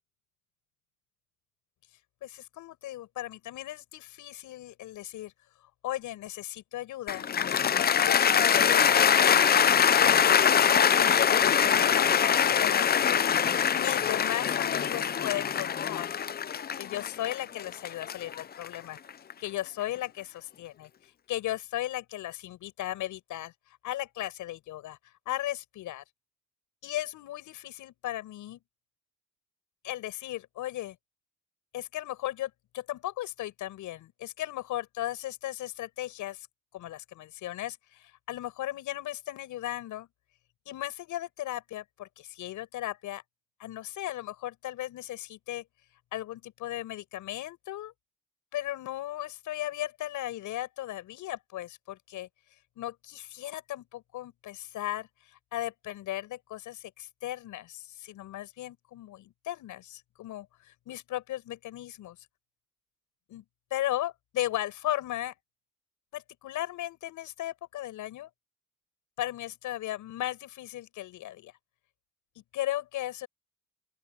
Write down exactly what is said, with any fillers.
Pues es como te digo, para mí también es difícil el decir: "Oye, necesito ayuda". Mientras más amigos pueden contar que yo soy la que los ayuda a salir del problema, que yo soy la que sostiene, que yo soy la que los invita a meditar, a la clase de yoga, a respirar. Y es muy difícil para mí el decir: "Oye, es que a lo mejor yo yo tampoco estoy tan bien. Es que a lo mejor todas estas estrategias, como las que mencionas, a lo mejor a mí ya no me están ayudando". Y más allá de terapia, porque sí he ido a terapia, a no sé, a lo mejor tal vez necesite algún tipo de medicamento, pero no estoy abierta a la idea todavía, pues, porque no quisiera tampoco empezar a depender de cosas externas, sino más bien como internas, como mis propios mecanismos. Mm, pero de igual forma, particularmente en esta época del año, para mí es todavía más difícil que el día a día. Y creo que eso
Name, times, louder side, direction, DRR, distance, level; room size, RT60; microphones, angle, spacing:
voice 1, 2.2-5.3 5.8-7.3 7.8-10.4 10.8-12.2 12.6-13.2 13.7-16.1 16.7-19.0 19.4-20.9 21.3-23.5 23.8-25.0 25.3-26.0 26.8-28.6 29.8-31.0 31.7-36.5 36.7-40.1 40.7-43.2 43.6-45.6 46.1-47.9 48.5-52.3 52.8-62.2 63.3-63.4 63.7-65.3 66.1-68.3 69.2-71.5 72.5-73.3, left 14 dB, 85° left, 7.1 m, -36 dB
Cheering / Applause, 7.1-19.3, left 8 dB, 30° left, 0.5 m, -23 dB
open air
cardioid pair, 90°, 30 cm